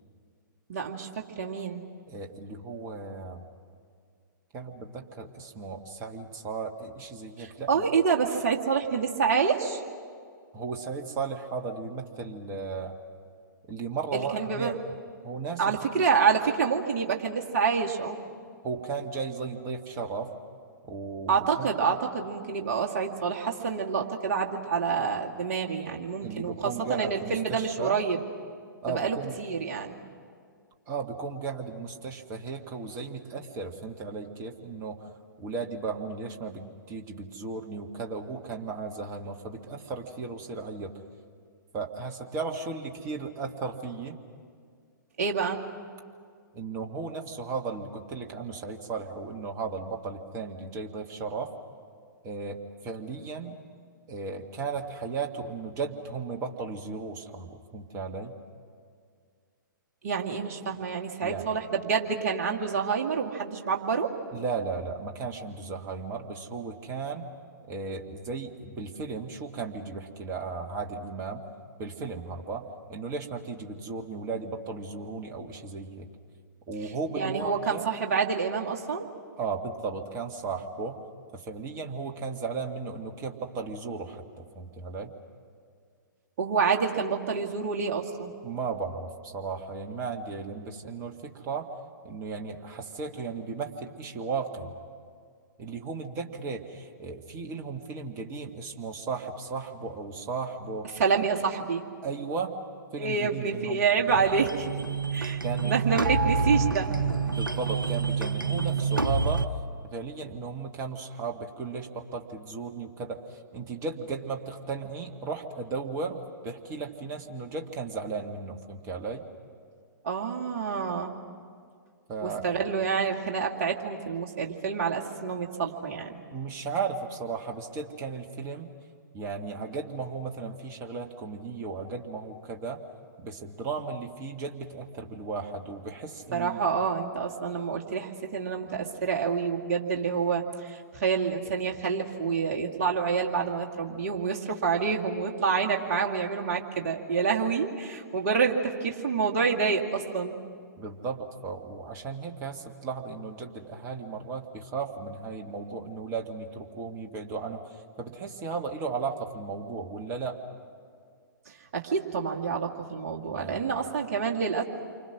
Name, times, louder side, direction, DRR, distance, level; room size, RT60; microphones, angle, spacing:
voice 1, 0.7-1.8 7.4-9.8 14.1-14.8 15.6-18.2 21.3-28.2 28.9-30.0 45.2-45.6 60.0-64.1 77.1-79.1 86.4-88.3 101.0-101.8 103.0-104.7 105.1-106.9 120.0-121.2 122.2-126.2 136.3-150.4 161.7-164.6, right 6 dB, 40° right, 0 dB, 2.2 m, -27 dB
voice 2, 2.1-3.4 4.5-7.9 10.5-13.0 13.7-14.8 15.2-15.8 18.6-20.3 20.9-21.7 26.2-28.0 28.8-29.4 30.9-35.1 35.4-41.0 41.7-44.2 46.5-51.5 52.2-53.6 54.1-58.4 61.2-61.5 64.3-67.3 67.7-71.4 71.8-76.1 76.7-77.9 79.4-81.0 81.3-85.1 88.4-91.7 92.0-94.7 95.6-100.9 102.0-102.6 102.9-104.1 105.4-106.0 107.3-109.5 109.8-119.2 122.1-122.4 126.3-128.7 129.1-132.8 133.2-136.7 150.8-160.4 163.3-163.7, right 4 dB, 25° right, 3 dB, 1.7 m, -35 dB
sound 1, 104.1-109.5, right 4 dB, 80° right, 0.9 m, -27 dB
29.0 x 25.0 x 6.2 m, 2.1 s
figure-of-eight pair, 115°, 11 cm